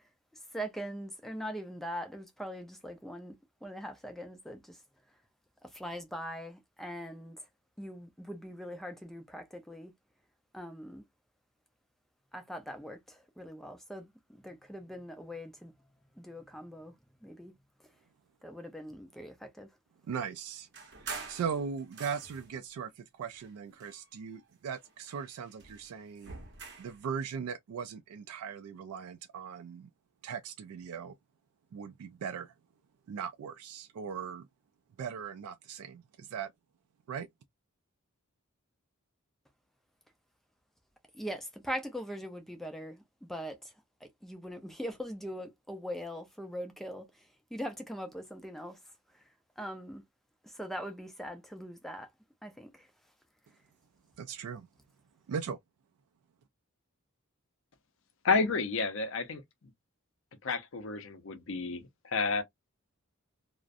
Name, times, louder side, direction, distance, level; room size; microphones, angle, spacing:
voice 1, 0.5-4.8 5.6-7.5 7.8-9.9 10.5-11.0 12.3-15.7 16.2-16.9 17.2-17.5 18.4-19.7 41.1-43.7 44.0-48.8 49.1-49.2 49.6-50.0 50.4-52.1 52.4-52.9, equal, ahead, 0.3 m, -41 dB
voice 2, 20.0-20.7 21.0-26.4 26.8-29.9 30.2-31.1 31.7-32.5 33.1-34.5 35.0-36.5 37.1-37.3 54.2-54.7 55.3-55.6, right 6 dB, 80° right, 0.3 m, -39 dB
sound 1, 20.7-22.6 23.3-24.5 24.8-27.0, right 4 dB, 50° right, 0.7 m, -46 dB
voice 3, 58.2-59.4 60.4-62.4, left 4 dB, 60° left, 0.5 m, -30 dB
2.4 x 2.1 x 2.4 m
head